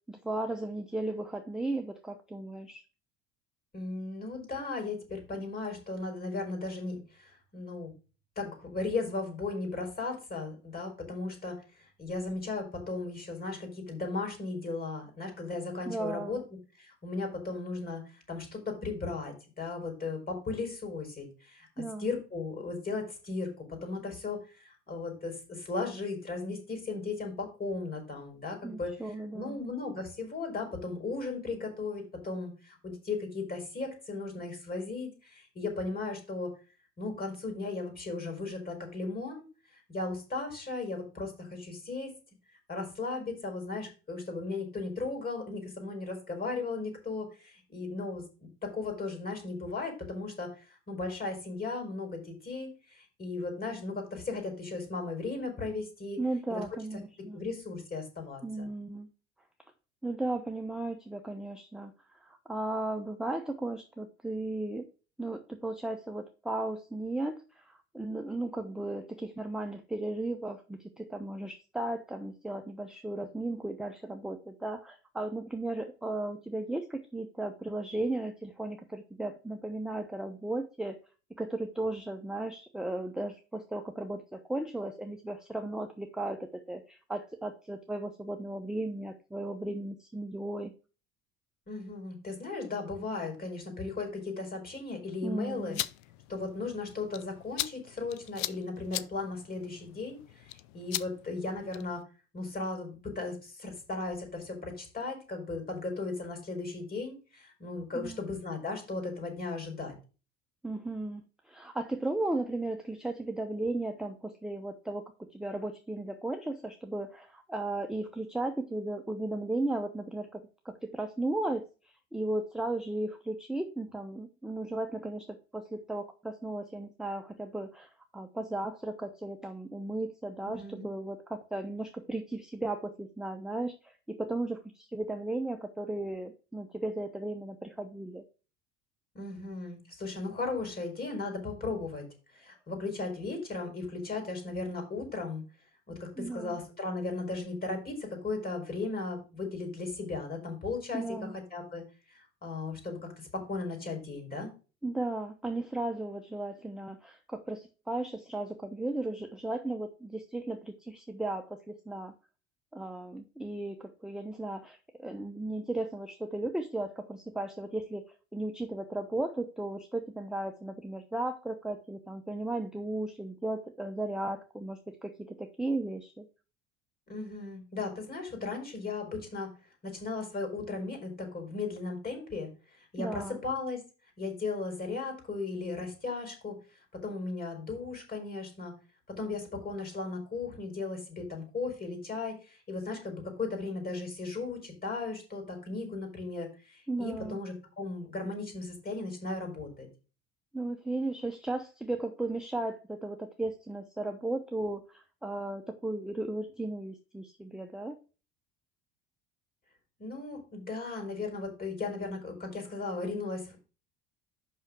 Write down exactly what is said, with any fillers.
два раза в неделю выходные, вот как думаешь? М, ну да, я теперь понимаю, что надо, наверное, даже не, ну, так резво в бой не бросаться, да, потому что я замечаю потом еще, знаешь, какие-то домашние дела, знаешь, когда я заканчиваю Да, работу, у меня потом нужно там что-то прибрать, да, вот э, попылесосить, а, да. стирку, вот сделать стирку, потом это все вот э, с- сложить, разнести всем детям по комнатам, да, как бы, Ничего, да. ну, много всего, да, потом ужин приготовить, потом у детей какие-то секции, нужно их свозить. И я понимаю, что, ну, к концу дня я вообще уже выжата как лимон, я уставшая, я вот просто хочу сесть, расслабиться, вот знаешь, э, чтобы меня никто не трогал, ни со мной не разговаривал никто. И, ну, с- такого тоже, знаешь, не бывает, потому что, ну, большая семья, много детей, и вот, знаешь, ну, как-то все хотят еще и с мамой время провести, Ну и вот да, хочется все-таки в конечно. ресурсе оставаться. М. Ну да, понимаю тебя, конечно. А бывает такое, что ты, ну, ты, получается, вот пауз нет, н- ну, как бы таких нормальных перерывов, где ты там можешь встать, там, сделать небольшую разминку и дальше работать, да? А вот, например, э, у тебя есть какие-то приложения на телефоне, которые тебя напоминают о работе, и которые тоже, знаешь, э, даже после того, как работа закончилась, они тебя все равно отвлекают от этой от от твоего свободного времени, от твоего времени с семьей. Мгм. Ты знаешь, да, бывают, конечно, приходят какие-то сообщения или имейлы, М, что вот нужно что-то закончить срочно или, например, план на следующий день. И вот я, наверное, ну сразу пытаюсь, с- стараюсь это все прочитать, как бы подготовиться на следующий день, ну, как, м, чтобы знать, да, что от этого дня ожидать. мгм. А ты пробовала, например, отключать уведомления там после вот того, как у тебя рабочий день закончился, чтобы, а, и включать эти уве уведомления, вот, например, как как ты проснулась, и вот сразу же их включить, ну, там, ну, желательно, конечно, после того, как проснулась, я не знаю, хотя бы, а, позавтракать или там умыться, да, Мгм. чтобы вот как-то немножко прийти в себя после сна, знаешь, и потом уже включить уведомления, которые, ну, тебе за это время наприходили. Мгм. Слушай, ну хорошая идея, надо попробовать. Выключать вечером и включать аж, наверное, утром. Вот как ты Да, сказала, с утра, наверное, даже не торопиться, какое-то время выделить для себя, да, там полчасика да. хотя бы, а, чтобы как-то спокойно начать день, да? Да, а не сразу вот желательно, как просыпаешься, сразу к компьютеру. Же желательно вот действительно прийти в себя после сна. Ам, и как бы, я не знаю, э, мне интересно, вот что ты любишь делать, как просыпаешься? Вот если не учитывать работу, то вот что тебе нравится, например, завтракать или там принимать душ, или делать, э, зарядку, может быть, какие-то такие вещи? Мгм. Да, ты знаешь, вот раньше я обычно начинала свое утро ме- э, такое в медленном темпе. Я Да, просыпалась, я делала зарядку или растяжку, потом у меня душ, конечно, потом я спокойно шла на кухню, делала себе там кофе или чай, и вот знаешь, как бы какое-то время даже сижу, читаю что-то, книгу, например, и потом да. уже в таком гармоничном состоянии начинаю работать. Ну вот видишь, а сейчас тебе как бы мешает вот эта вот ответственность за работу, а, такую ру рутину вести себе, да? Ну, да, наверное, вот э, я, наверное, как я сказала, ринулась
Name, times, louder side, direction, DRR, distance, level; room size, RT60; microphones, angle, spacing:
voice 1, 0.1-2.8 15.9-16.4 21.8-22.1 28.6-29.6 56.2-57.4 58.4-59.1 60.0-61.9 62.2-64.9 65.2-81.0 81.4-90.7 95.2-95.8 107.9-108.3 110.6-115.0 115.3-121.6 122.1-138.2 146.2-146.6 150.9-151.3 154.8-162.1 162.7-168.0 168.3-176.2 183.0-183.4 196.9-197.4 200.5-207.9, right 2 dB, ahead, 5 dB, 0.9 m, -35 dB
voice 2, 3.7-7.9 8.4-16.4 16.7-21.7 22.0-23.5 23.8-36.5 37.0-39.4 39.7-42.1 42.7-56.2 56.5-56.6 57.3-58.7 91.7-95.8 96.3-102.0 102.3-110.0 130.5-130.9 139.1-142.1 142.3-145.4 145.9-151.8 152.1-154.5 177.1-179.5 179.8-182.5 182.9-183.8 184.2-186.6 187.0-188.7 189.2-199.9 210.0-213.6, left 3 dB, 25° left, 2 dB, 4.5 m, -36 dB
sound 1, 95.5-102.0, left 17 dB, 65° left, 0.6 m, -40 dB
5.8 x 5.6 x 6.2 m, 0.34 s
hypercardioid pair, 70°, 33 cm